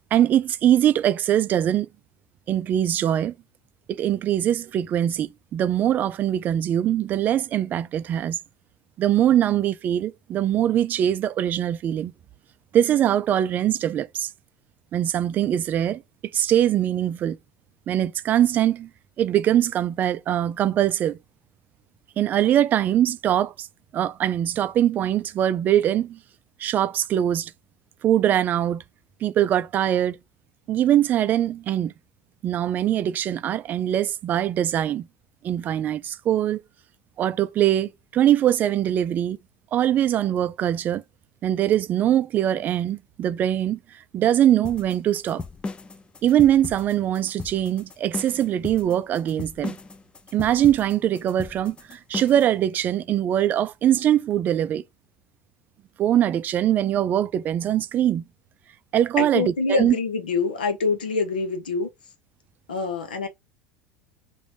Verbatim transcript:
And it's easy to access doesn't increase joy, it increases frequency. The more often we consume, the less impact it has. The more numb we feel, the more we chase the original feeling. This is how tolerance develops. When something is rare, it stays meaningful. When it's constant, it becomes compel- uh, compulsive. In earlier times, stops, uh, I mean, stopping points were built in, shops closed, food ran out, people got tired, events had an end. Now, many addictions are endless by design. Infinite scroll, autoplay, twenty-four seven delivery, always on work culture. When there is no clear end, the brain doesn't know when to stop. Even when someone wants to change, accessibility work against them. Imagine trying to recover from sugar addiction in world of instant food delivery, phone addiction when your work depends on screen, I alcohol totally addiction. agree with you. I totally agree with you. Uh, and I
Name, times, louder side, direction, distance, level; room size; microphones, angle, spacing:
voice 1, 0.1-1.9 2.5-3.3 3.9-8.4 9.0-12.1 12.7-14.3 14.9-16.0 16.3-17.4 17.9-18.9 19.2-21.2 22.2-23.7 23.9-26.2 26.6-27.5 28.0-28.8 29.2-30.2 30.7-31.9 32.4-35.1 35.4-36.6 37.2-39.4 39.7-41.0 41.4-43.8 44.1-45.4 46.2-49.8 50.3-54.8 56.0-58.2 58.9-60.0, right 11 dB, 40° right, 0.3 m, -22 dB
sound 1, 44.6-52.5, left 4 dB, 25° left, 0.5 m, -36 dB
voice 2, 59.2-61.9 62.7-63.3, left 4 dB, 90° left, 0.7 m, -25 dB
3.0 x 2.6 x 3.2 m
hypercardioid pair, 80°, 5 cm